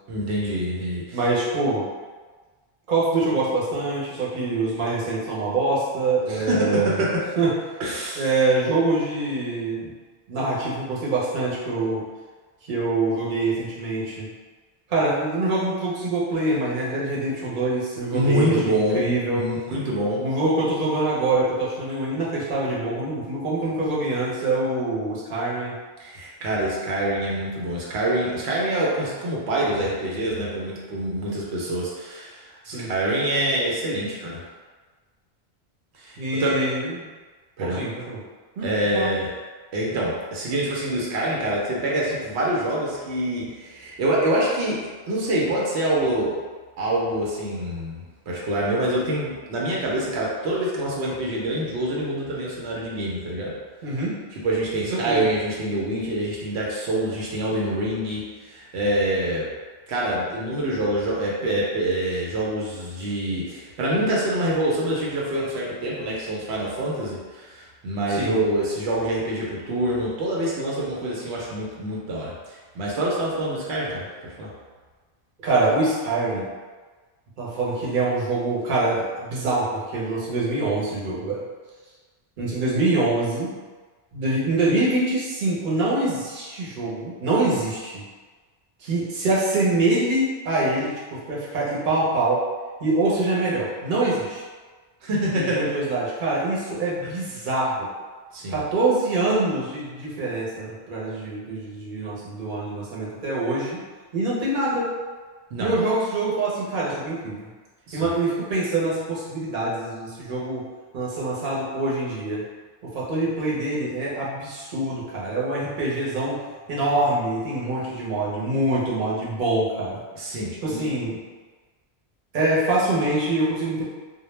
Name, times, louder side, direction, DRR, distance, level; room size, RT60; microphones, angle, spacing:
voice 1, 0.1-1.2 6.3-7.2 7.8-8.3 18.1-19.1 19.4-20.3 26.0-34.4 35.9-36.6 37.6-37.8 38.6-39.3 39.7-46.4 46.8-53.6 54.3-59.5 59.9-74.5 95.0-95.7 97.0-97.1 98.3-98.6 105.5-105.7 107.9-108.1 120.2-120.8, right 1 dB, 85° right, -4 dB, 0.8 m, -26 dB
voice 2, 1.1-1.8 2.9-7.0 7.4-7.5 8.2-9.9 10.3-12.0 12.7-14.3 14.9-19.4 20.2-25.7 32.7-32.9 36.2-36.9 37.6-38.2 38.6-39.1 53.8-54.2 54.9-55.3 68.2-68.3 75.4-76.5 77.4-81.4 82.4-83.5 84.1-88.0 88.8-92.4 92.8-94.4 95.3-97.9 98.5-103.8 104.1-104.9 105.6-107.5 107.9-110.6 110.9-112.4 112.9-116.4 116.7-120.0 120.6-121.2 122.3-123.8, right 2 dB, 55° right, -6 dB, 0.8 m, -24 dB
2.1 x 2.0 x 3.1 m, 1.4 s
omnidirectional pair, 1.1 m